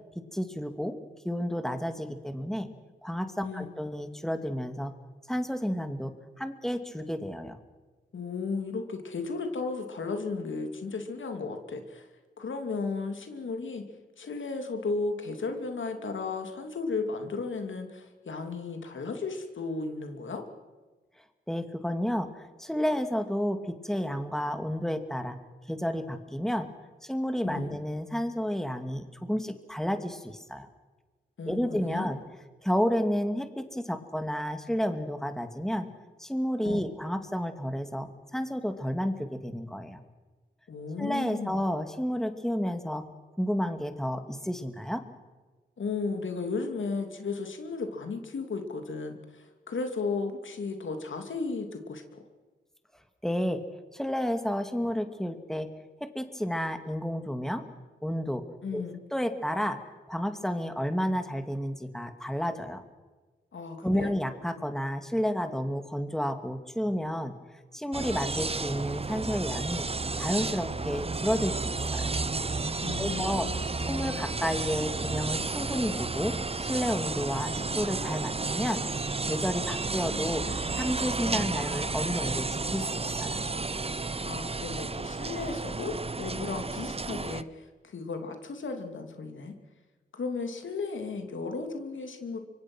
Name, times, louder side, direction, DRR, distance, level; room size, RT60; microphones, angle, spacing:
voice 1, 0.2-1.0 1.2-2.7 3.0-4.9 5.3-6.1 6.4-7.6 21.5-25.4 25.7-26.7 27.0-30.7 31.5-32.2 32.6-35.9 36.2-40.0 41.0-43.0 43.4-45.0 53.2-53.6 53.9-55.7 56.1-57.6 58.0-58.4 58.7-58.8 59.1-59.8 60.1-62.8 63.8-67.3 67.7-69.8 70.1-72.1 73.0-73.5 73.9-76.3 76.6-78.8 79.3-83.4, equal, ahead, 7 dB, 2.4 m, -31 dB
voice 2, 8.1-12.1 12.4-13.8 14.2-20.4 27.4-27.7 31.4-32.1 36.6-36.9 40.7-41.6 45.8-52.2 58.6-59.0 63.5-64.1 72.8-74.2 84.2-89.5 90.1-92.4, left 4 dB, 80° left, 5 dB, 2.9 m, -35 dB
sound 1, 67.9-87.4, right 3 dB, 30° right, 0.9 m, -32 dB
25.0 x 23.5 x 6.3 m, 1.3 s
cardioid pair, 50°, 20 cm